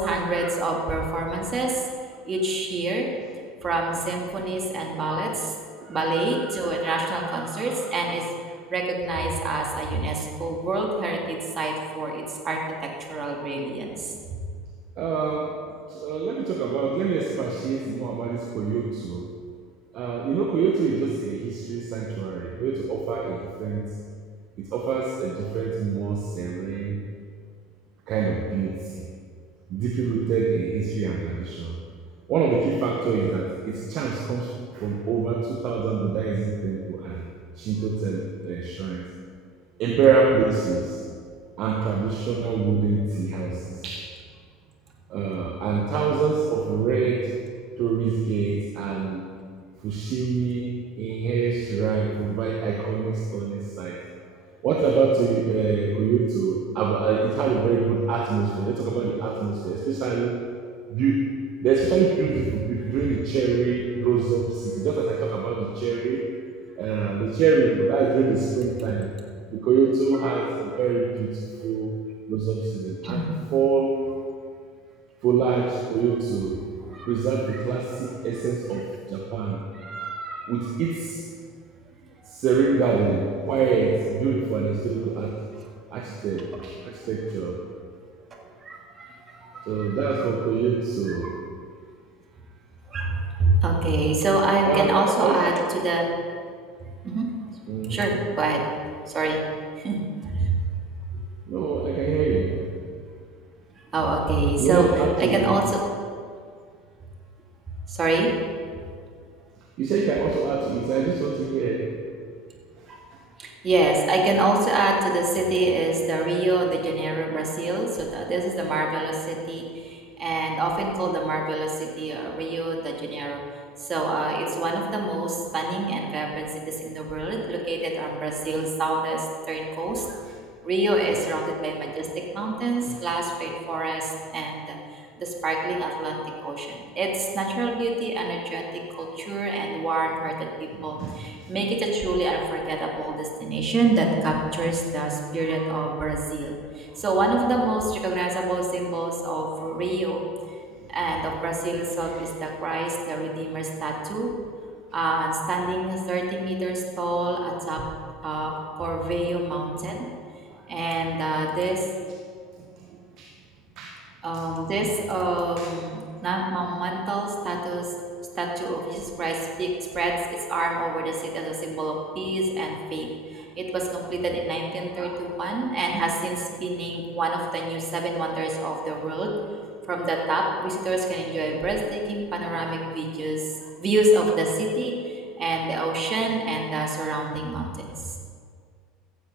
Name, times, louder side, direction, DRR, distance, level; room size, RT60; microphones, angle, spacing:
voice 1, 0.0-1.7 2.3-3.1 3.6-5.3 5.9-8.2 8.7-12.6 13.1-14.0 70.3-70.8 73.0-73.3 76.9-77.1 77.5-77.6 79.8-80.5 88.6-89.1 89.8-90.3 91.1-91.3 92.9-93.1 93.4-96.1 97.0-97.3 97.9-98.6 99.1-99.4 99.8-100.0 100.3-100.5 103.9-104.9 105.2-105.8 108.0-108.3 110.7-110.9 113.4-119.6 120.2-123.4 123.9-126.5 126.8-129.2 129.5-130.0 130.6-132.0 132.3-134.0 134.3-134.7 135.2-137.1 137.3-138.6 138.9-140.3 140.8-146.5 147.0-150.2 150.9-154.3 154.9-157.8 158.2-160.0 160.7-161.8 164.2-167.8 168.4-169.7 169.9-170.1 170.5-173.1 173.6-179.3 179.9-183.4 183.8-184.9 185.4-187.7, right 2 dB, 30° right, 0 dB, 3.2 m, -26 dB
voice 2, 15.0-15.6 15.9-19.3 19.9-23.9 24.6-27.0 28.1-29.1 29.7-31.7 32.3-37.2 37.6-39.1 39.8-41.0 41.6-44.1 45.1-47.3 47.8-49.3 49.8-54.0 54.6-60.4 60.9-61.2 61.6-66.3 66.8-69.1 69.5-71.9 72.3-74.0 75.2-76.6 77.1-79.6 80.5-81.3 82.3-85.4 85.9-87.6 89.7-91.3 94.6-95.4 97.7-98.2 101.5-102.6 104.6-105.6 109.8-111.9 130.0-130.1 131.0-131.2 132.7-133.1 140.7-141.5 150.8-150.9 152.0-152.2 162.8-163.3 163.8-163.9 165.6-165.7, right 5 dB, 45° right, 1 dB, 1.4 m, -25 dB
16.0 x 14.5 x 4.1 m, 2.1 s
figure-of-eight pair, 70°, 0 cm